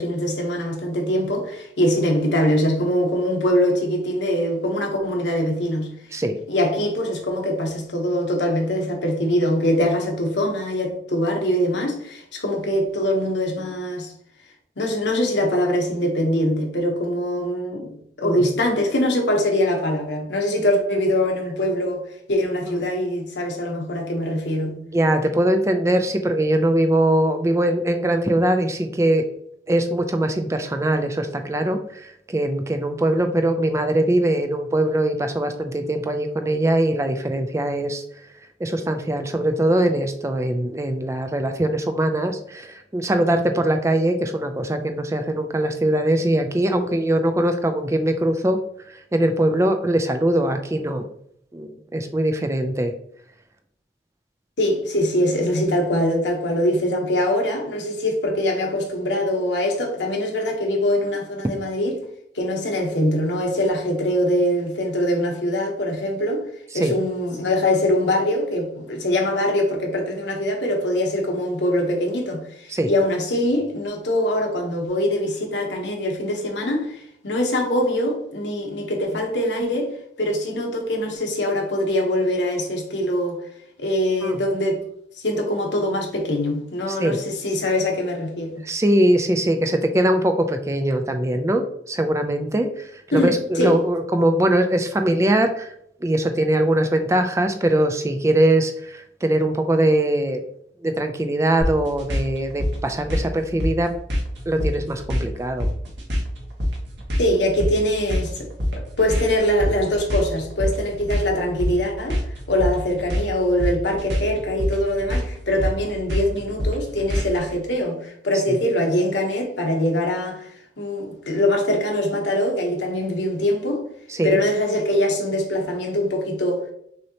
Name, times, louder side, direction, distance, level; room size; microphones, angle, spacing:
voice 1, 0.0-5.9 6.5-14.1 14.8-22.0 22.3-24.8 54.6-61.9 62.3-66.4 66.7-79.9 80.2-83.4 83.8-84.8 85.2-88.6 93.1-93.8 107.2-108.5 108.7-112.2 112.5-120.5 120.8-123.8 124.2-126.6, left 1 dB, 85° left, 1.1 m, -23 dB
voice 2, 24.6-29.3 29.7-38.0 38.6-48.6 48.9-51.1 51.5-52.9 66.7-66.9 72.7-72.9 84.2-84.4 86.9-87.2 88.6-95.7 96.0-100.4 100.8-103.9 104.5-105.7 118.5-118.6 124.1-124.4, right 1 dB, 15° right, 0.4 m, -21 dB
sound 1, 101.6-117.5, equal, 80° right, 1.2 m, -26 dB
6.2 x 2.8 x 2.9 m
head